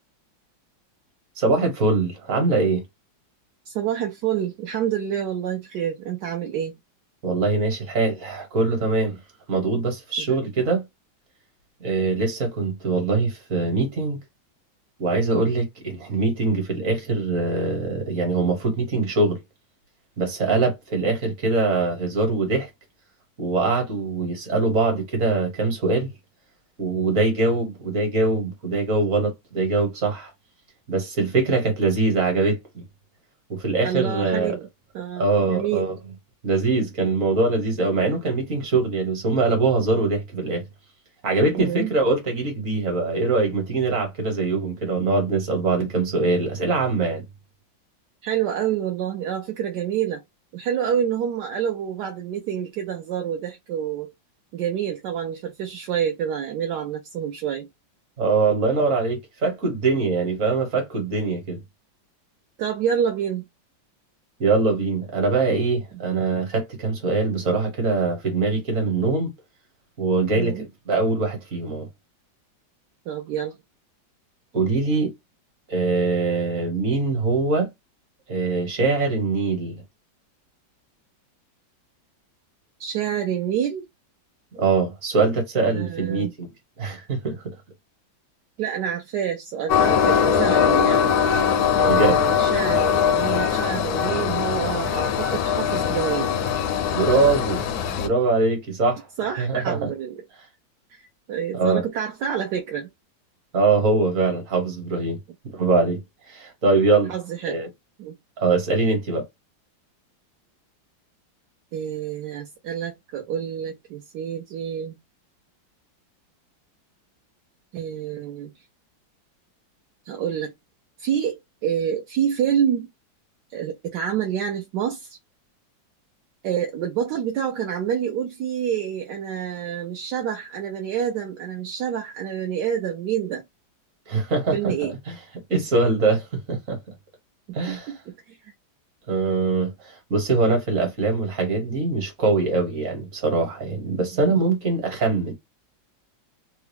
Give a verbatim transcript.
صباح الفل، عاملة ايه؟ صباح الفل، الحمد لله والله بخير. انت عامل ايه؟ والله ماشي الحال، كله تمام. مضغوط بس في الشغل كده. آه لسه كنت والله في ميتنج، وعايز اقولك ان الميتنج في الاخر آه يعني هو المفروض ميتنج شغل، بس قلب في الاخر كده هزار وضحك. وقعدوا يسألوا بعض كده كام سؤال، وده يجاوب وده يجاوب وده يجاوب غلط وده يجاوب صح. بس الفكرة كانت لذيذة عجبتني. وفي الاخر الله حاجة. اه آه اه جميل. آه، لذيذ، كان الموضوع لذيذ قوي مع انه كان ميتنج شغل يعني، بس هم قلبوها هزار وضحك في الاخر. عجبتني مم. الفكره، قلت اجيلك بيها بقى. ايه رايك ما تيجي نلعب كده زيهم كده، ونقعد نسال بعض كام سؤال، اسئله عامه يعني. حلوة قوي والله، اه فكرة جميلة. وحلوة قوي ان هم قلبوا بعد الميتنج كده هزار وضحك. وجميل طبعا يفرفشوا شوية كده، يعملوا عن نفسهم شوية. اه الله ينور عليك، فكوا الدنيا يعني، فاهمه؟ فكوا الدنيا كده. طب يلا بينا. يلا بينا. انا بقى ايه، انا خدت كام سؤال بصراحه كده في دماغي كده منهم، وجاي مم. لك باول واحد فيهم اهو. طب يلا. قولي لي، آه مين هو آه شاعر النيل؟ شاعر النيل. اه السؤال ده اتسأل في آه الميتنج. لا انا عارفاه السؤال ده قبل كده اتسأل يعني. بجد؟ آه شاعر النيل، شاعر النيل هو اه اعتقد حافظ ابراهيم. برافو، برافو عليكي، صح. صح الحمد لله. كويس، انا اه كنت عارفاه على فكرة. اه هو فعلا حافظ ابراهيم، برافو عليك. طيب يلا. حظي حلو. اه آه، اسأليني انت بقى. إيه أسألك أقول لك يا سيدي. إيه هقول لك. في إيه في فيلم آه، اتعمل يعني في مصر. إيه البطل بتاعه كان عمال يقول فيه أنا مش شبح، أنا بني آدم، أنا مش شبح، أنا بني آدم. مين ده؟ فيلم إيه؟ ايه السؤال ده؟ آه بصي، هو انا في الافلام والحاجات دي مش قوي قوي يعني بصراحة يعني، بس انا ممكن اخمن.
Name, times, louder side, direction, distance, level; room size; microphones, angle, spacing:
voice 1, 1.4-2.8 7.2-9.2 9.5-10.8 11.8-14.2 15.0-19.4 20.2-22.7 23.4-26.1 26.8-30.3 30.9-32.8 33.5-34.5 35.2-35.9 36.4-40.6 41.2-47.2 58.2-61.6 64.4-69.3 70.0-71.9 74.5-75.1 75.7-77.7 78.3-79.8 84.5-86.5 86.8-87.5 91.8-92.2 96.9-97.6 98.0-99.1 99.4-99.9 101.5-101.9 103.5-105.2 105.5-106.0 106.3-107.1 107.5-107.7 108.4-109.2 134.1-135.1 135.5-136.8 137.5-137.9 139.1-145.3, right 3 dB, 45° right, 1.7 m, -23 dB
voice 2, 3.7-6.7 10.2-10.3 33.8-34.7 34.9-35.9 41.5-41.9 48.2-50.2 50.5-54.1 54.5-57.7 62.6-63.5 70.3-70.7 73.1-73.5 82.8-83.8 85.7-86.3 88.6-91.1 91.8-96.3 99.2-100.2 100.9-102.9 107.1-107.6 108.0-108.1 111.7-115.0 117.7-118.5 120.0-120.5 121.0-122.9 123.5-125.2 126.4-133.4 134.5-134.9 137.5-138.5, right 9 dB, 70° right, 1.1 m, -27 dB
Train, 89.7-98.1, left 7 dB, 70° left, 0.9 m, -21 dB
3.4 x 2.2 x 3.4 m
omnidirectional pair, 2.1 m